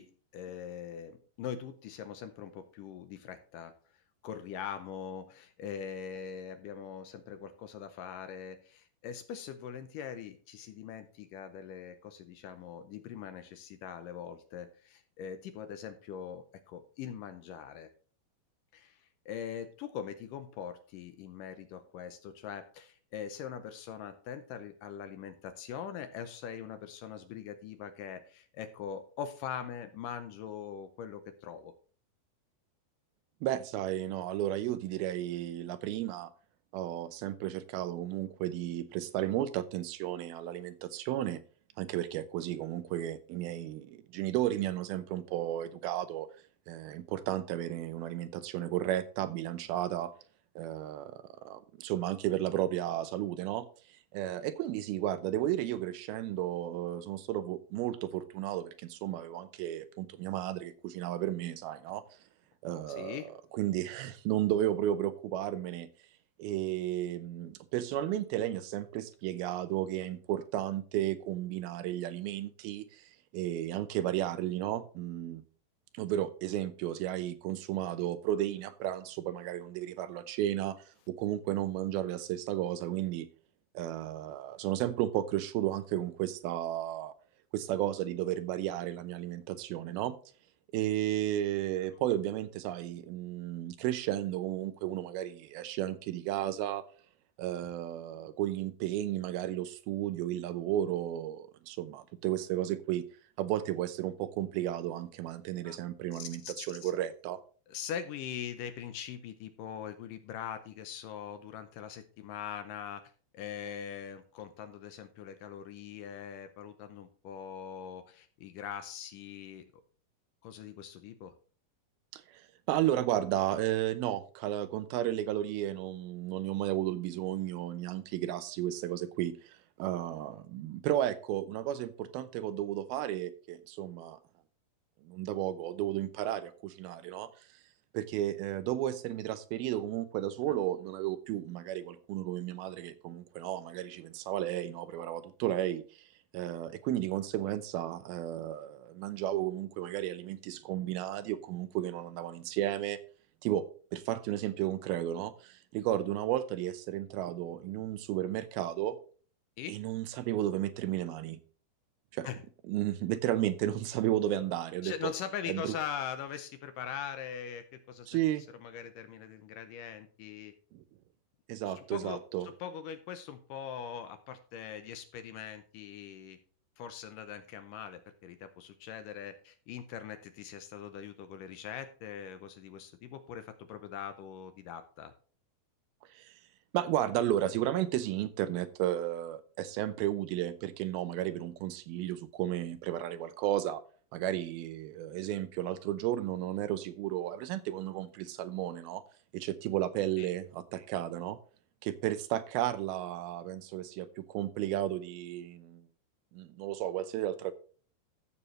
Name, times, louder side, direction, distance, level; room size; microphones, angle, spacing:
voice 1, 0.0-17.9 18.7-31.7 62.9-63.3 105.6-105.8 106.1-106.9 107.7-113.0 113.3-119.6 120.4-121.3 140.5-140.6 159.6-159.8 162.2-162.4 164.8-168.1 168.6-170.5 171.6-176.4 176.8-185.1 200.2-200.3, left 8 dB, 75° left, 2.1 m, -42 dB
voice 2, 33.4-36.3 36.7-41.4 41.8-46.3 46.7-50.1 50.6-53.7 54.1-62.0 62.6-63.2 63.5-65.9 66.4-73.0 73.3-75.4 75.9-83.3 83.8-87.1 87.5-90.1 90.7-96.8 97.4-103.0 103.4-107.4 122.1-122.4 122.7-134.2 135.0-137.3 137.9-145.8 146.3-153.0 153.4-153.6 153.9-159.0 159.7-161.4 162.1-162.3 162.7-164.9 165.5-165.8 168.1-168.4 170.7-170.8 171.5-172.5 186.2-186.3 186.7-193.8 194.1-199.0 199.3-201.4 201.8-205.9 206.3-207.5, right 13 dB, 90° right, 2.6 m, -33 dB
14.0 x 7.0 x 3.2 m
omnidirectional pair, 4.3 m